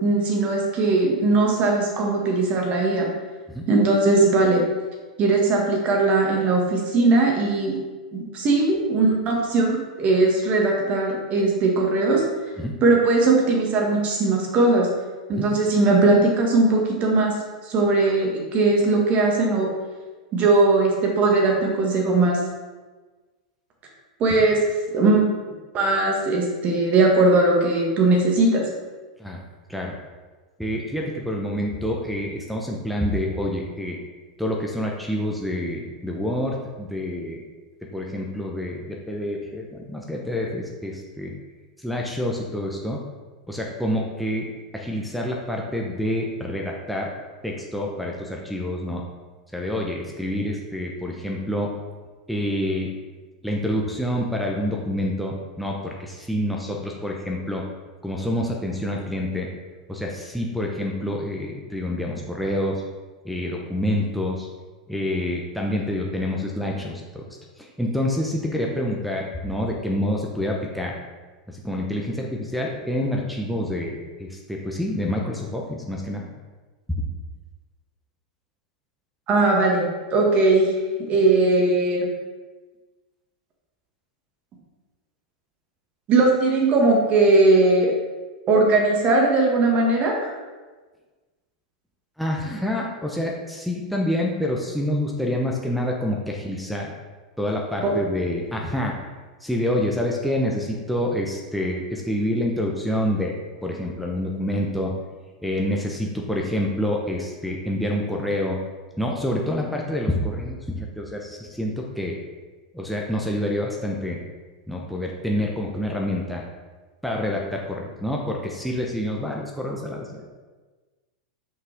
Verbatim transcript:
mm, sino es que no sabes cómo utilizar la I A. Ujú. Entonces, vale, quieres aplicarla en la oficina y sí, una opción es redactar este, correos, Ujú. pero puedes optimizar muchísimas cosas. Ujú. Entonces, si me platicas un poquito más sobre qué es lo que hacen, o yo este, podré darte un consejo más, pues, mm, más este, de acuerdo a lo que tú necesitas. Claro, claro. Eh, fíjate que por el momento eh, estamos en plan de, oye, eh, todo lo que son archivos de, de Word, de, de, por ejemplo, de, de P D F, bueno, más que de P D F, este, slideshows y todo esto. O sea, como que agilizar la parte de redactar texto para estos archivos, ¿no? O sea, de, oye, escribir, este, por ejemplo, eh, la introducción para algún documento, ¿no? Porque si nosotros, por ejemplo, como somos atención al cliente, o sea, si, por ejemplo, eh, te digo, enviamos correos, eh, documentos, eh, también te digo, tenemos slideshows y todo esto. Entonces, sí te quería preguntar, ¿no? De qué modo se pudiera aplicar, así como la inteligencia artificial, en archivos de, este, pues sí, de Microsoft Office, más que nada. Ah, vale, ok. Eh, ¿los tienen como que organizar de alguna manera? Ajá, o sea, sí también, pero sí nos gustaría más que nada como que agilizar toda la parte O- de, ajá, sí, de, oye, ¿sabes qué? Necesito este, escribir la introducción de, por ejemplo, algún documento, eh, necesito, por ejemplo, este, enviar un correo, ¿no? Sobre todo la parte de los correos, fíjate, o sea, sí siento que, o sea, nos ayudaría bastante, ¿no? Poder tener como que una herramienta para redactar correos, ¿no? Porque sí recibimos varios correos a la vez.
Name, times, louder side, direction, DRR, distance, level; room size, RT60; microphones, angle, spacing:
voice 1, 0.0-3.1 3.7-4.6 5.2-7.8 8.1-12.2 12.8-14.9 15.3-17.3 17.7-19.7 20.3-22.4 24.2-24.6 24.9-25.2 25.7-28.7 79.3-80.7 81.1-82.1 86.1-87.9 88.5-90.3 97.8-97.9, right 3 dB, 35° right, -1 dB, 1.8 m, -19 dB
voice 2, 30.6-34.0 34.4-37.4 37.9-41.3 41.8-43.0 43.5-47.1 47.4-49.0 49.5-51.7 52.3-52.9 53.4-57.7 58.0-59.5 59.9-62.8 63.2-64.5 64.9-71.0 71.5-76.3 76.9-77.1 92.2-96.9 97.4-99.0 99.4-104.9 105.4-108.6 109.0-112.2 112.7-114.2 114.7-116.4 117.0-120.2, left 1 dB, ahead, -2 dB, 0.8 m, -27 dB
5.9 x 5.5 x 3.6 m, 1.3 s
hypercardioid pair, 100°, 4 cm